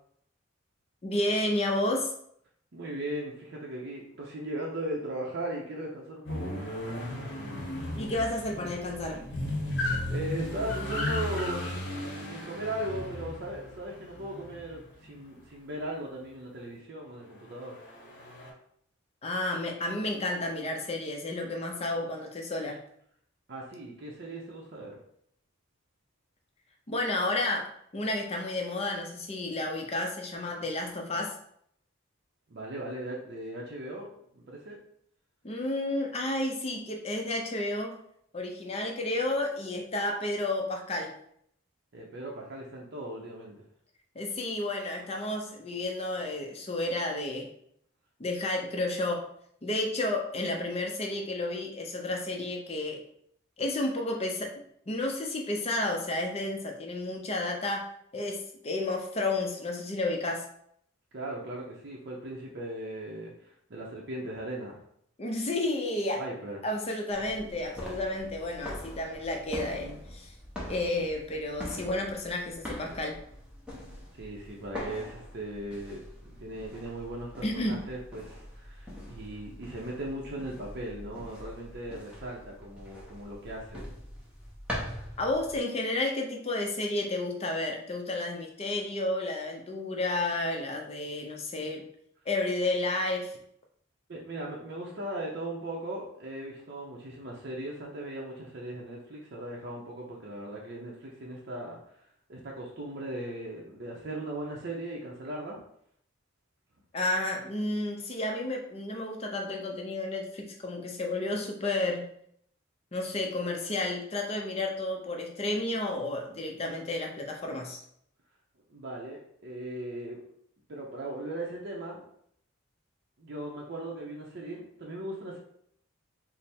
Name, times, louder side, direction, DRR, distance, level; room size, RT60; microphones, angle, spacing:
voice 1, 1.0-2.1 8.0-9.3 19.2-22.8 26.9-31.3 35.4-38.0 38.3-41.1 44.1-47.5 48.2-49.2 49.6-53.0 53.6-54.5 54.9-57.9 58.1-60.4 65.2-66.2 66.6-70.3 70.7-73.2 77.4-77.8 85.2-91.8 92.3-93.4 106.9-112.1 112.9-117.8, left 2 dB, 30° left, 2 dB, 0.5 m, -31 dB
voice 2, 2.7-6.5 10.1-11.7 12.3-17.8 23.5-25.0 32.5-34.8 41.9-43.6 61.1-63.3 63.7-64.8 66.2-66.6 74.1-76.0 76.2-83.8 94.1-101.8 102.3-105.6 118.7-120.2 120.7-122.0 123.2-125.4, right 1 dB, 50° right, -3 dB, 0.6 m, -38 dB
sound 1, 6.3-15.2 17.5-18.5, left 1 dB, 55° left, 0.9 m, -35 dB
sound 2, 67.1-85.6, left 1 dB, 5° right, 0.7 m, -43 dB
3.3 x 2.0 x 4.2 m, 0.68 s
head